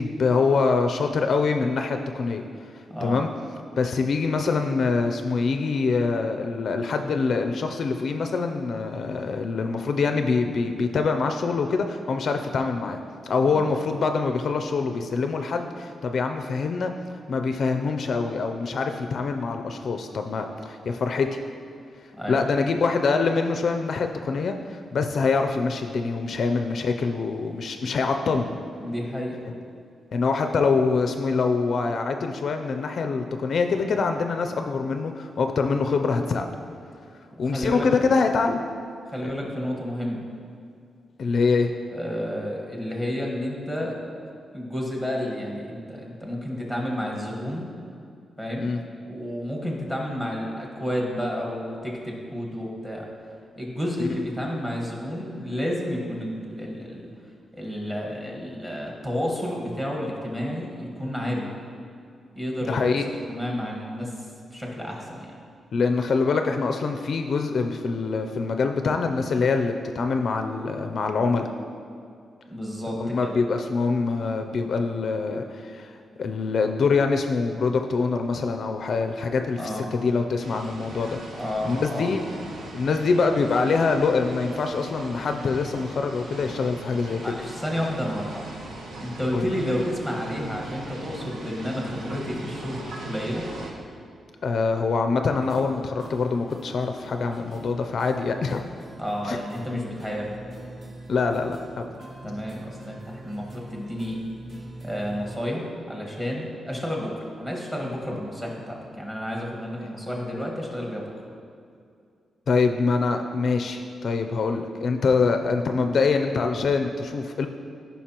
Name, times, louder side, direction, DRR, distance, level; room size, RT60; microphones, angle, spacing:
voice 1, 0.0-2.4 2.7-3.3 3.8-13.0 13.2-21.4 22.3-28.5 30.1-36.5 37.4-38.6 39.2-39.3 41.2-41.7 48.6-48.8 62.6-63.0 65.7-71.5 73.0-81.2 81.6-82.2 82.7-87.4 89.3-89.5 94.4-98.6 99.2-99.4 101.1-101.9 112.5-117.5, left 4 dB, 50° left, 6 dB, 0.4 m, -24 dB
voice 2, 2.9-3.2 13.4-13.7 20.5-20.7 22.2-22.4 28.8-29.4 37.3-37.9 39.1-40.2 41.9-43.9 44.5-47.7 48.4-48.7 49.0-53.0 53.5-57.1 57.5-61.5 62.3-63.0 63.3-65.3 72.5-73.3 79.6-79.9 81.3-82.1 87.2-88.4 89.0-93.4 99.0-100.4 102.2-104.2 104.8-111.1, equal, 10° right, -2 dB, 1.4 m, -31 dB
sound 1, 80.4-93.7, right 2 dB, 80° right, 1.1 m, -39 dB
sound 2, 95.4-105.4, right 2 dB, 35° right, 0.8 m, -43 dB
14.0 x 5.4 x 2.9 m, 2.4 s
wide cardioid pair, 160°, 0 cm